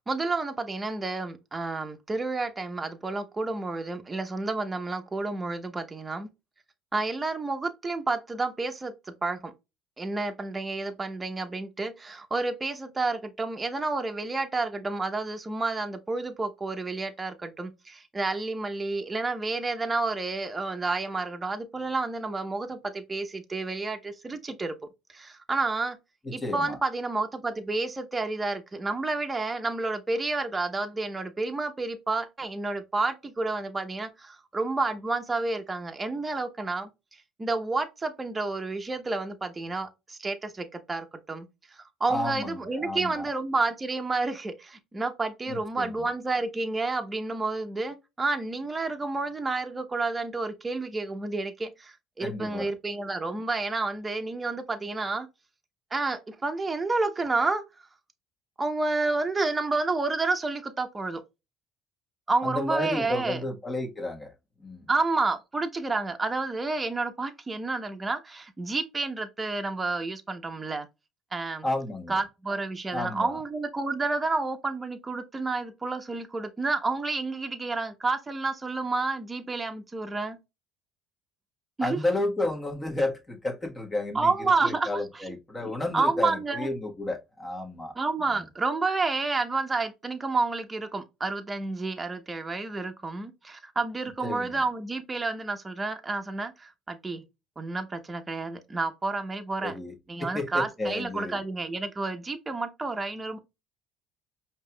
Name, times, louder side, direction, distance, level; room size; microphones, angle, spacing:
voice 1, 0.1-6.3 6.9-8.9 9.2-9.5 10.0-24.7 25.1-26.0 26.3-36.9 37.4-41.5 42.0-55.3 55.9-57.6 58.6-61.2 62.3-63.4 64.9-70.9 71.3-71.7 72.1-80.4 81.8-82.0 84.1-85.3 85.6-86.7 87.9-97.2 97.6-99.8 100.1-103.4, right 3 dB, 20° right, 0.9 m, -30 dB
voice 2, 26.2-26.8 42.1-43.3 45.5-46.1 52.2-52.7 62.4-64.3 64.6-64.9 71.6-72.2 72.9-73.4 81.8-88.4 94.2-94.6 99.6-101.4, left 2 dB, 20° left, 1.3 m, -32 dB
5.2 x 2.9 x 2.2 m
supercardioid pair, 90°, 0 cm